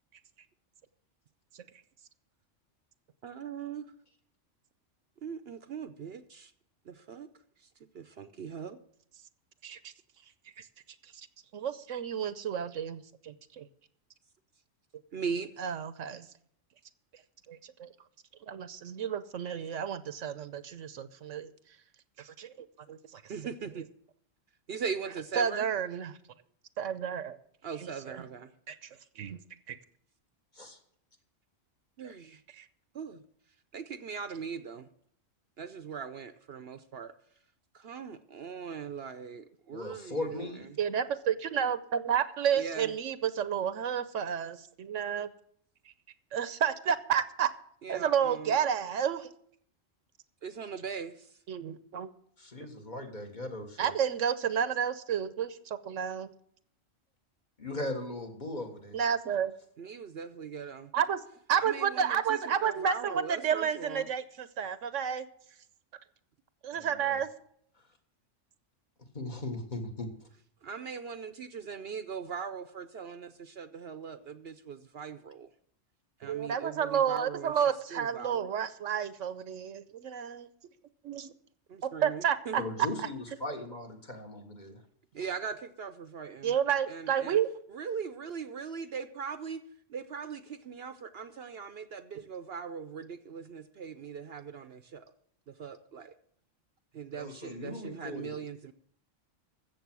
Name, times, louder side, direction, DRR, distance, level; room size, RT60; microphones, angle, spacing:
voice 1, 3.2-3.8 5.2-6.5 6.9-7.3 7.9-8.8 15.1-15.5 23.3-23.8 24.7-25.7 27.6-28.5 32.0-32.4 32.9-33.2 33.7-34.9 35.6-37.1 37.7-40.5 42.5-42.9 47.8-48.6 50.4-51.3 59.8-60.9 61.6-64.1 70.6-75.5 76.2-77.5 77.9-78.5 81.7-82.6 85.1-86.6 86.9-87.4 87.7-89.6 89.9-95.1 95.5-96.1 96.9-98.7, right 6 dB, 60° right, 11 dB, 0.9 m, -40 dB
voice 2, 11.5-13.7 15.6-16.3 17.5-17.9 18.5-21.5 22.2-22.5 22.9-23.2 25.4-26.1 26.8-27.4 27.8-27.9 28.7-28.8 29.2-29.4 29.7-29.8 32.6-32.7 40.8-45.3 46.3-47.5 47.9-49.3 51.5-52.1 53.8-56.3 58.9-59.5 60.9-61.2 61.5-65.3 66.6-67.3 76.2-80.5 81.0-81.3 81.8-82.6 86.4-87.5, right 8 dB, 80° right, 14 dB, 1.2 m, -31 dB
voice 3, 39.7-40.7 52.4-53.9 57.6-59.0 66.7-67.2 69.1-70.1 82.6-84.8 85.2-85.3 97.2-98.5, left 2 dB, 40° left, 3 dB, 1.8 m, -38 dB
14.0 x 7.6 x 6.2 m, 0.65 s
omnidirectional pair, 1.3 m